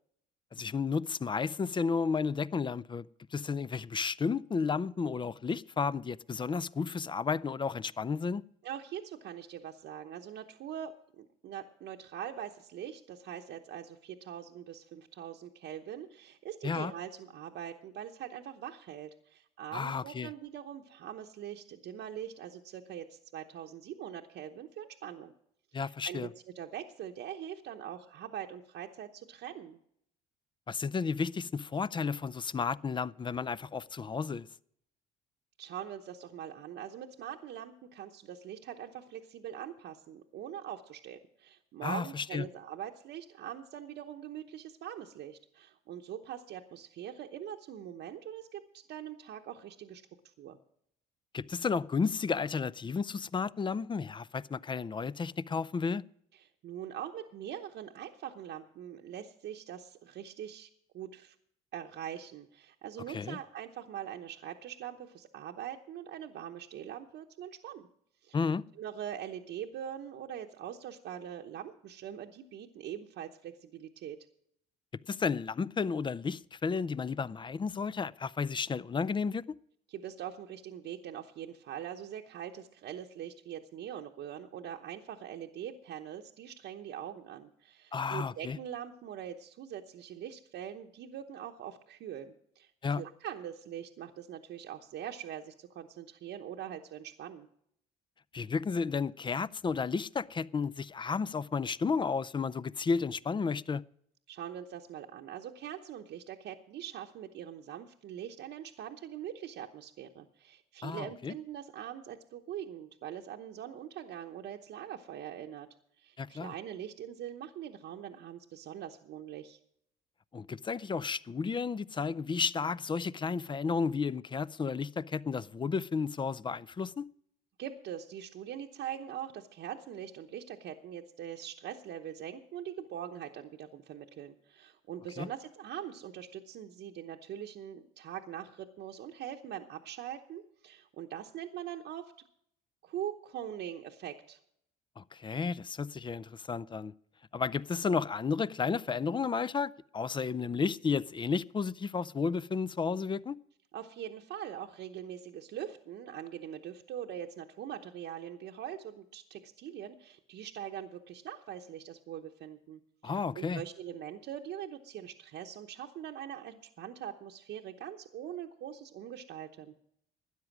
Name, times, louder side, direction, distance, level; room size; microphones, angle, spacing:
voice 1, 0.5-3.1 3.3-8.4 16.6-16.9 19.7-20.3 25.7-26.3 30.7-34.5 41.8-42.4 51.3-56.0 63.1-63.4 68.3-68.6 75.1-79.5 87.9-88.6 92.8-93.0 98.3-103.8 110.8-111.3 116.2-116.5 120.3-127.1 135.2-135.3 145.0-146.9 147.3-153.4 163.0-163.6, left 5 dB, 25° left, 0.4 m, -32 dB
voice 2, 8.6-25.3 25.8-26.3 26.5-29.8 35.6-50.0 50.4-50.6 56.3-61.3 61.7-67.9 68.2-68.4 68.8-74.2 79.9-97.5 104.3-115.7 116.0-119.6 127.6-142.1 142.8-144.4 153.7-169.7, right 10 dB, 65° right, 0.9 m, -43 dB
13.0 x 9.7 x 6.0 m
supercardioid pair, 75°, 19 cm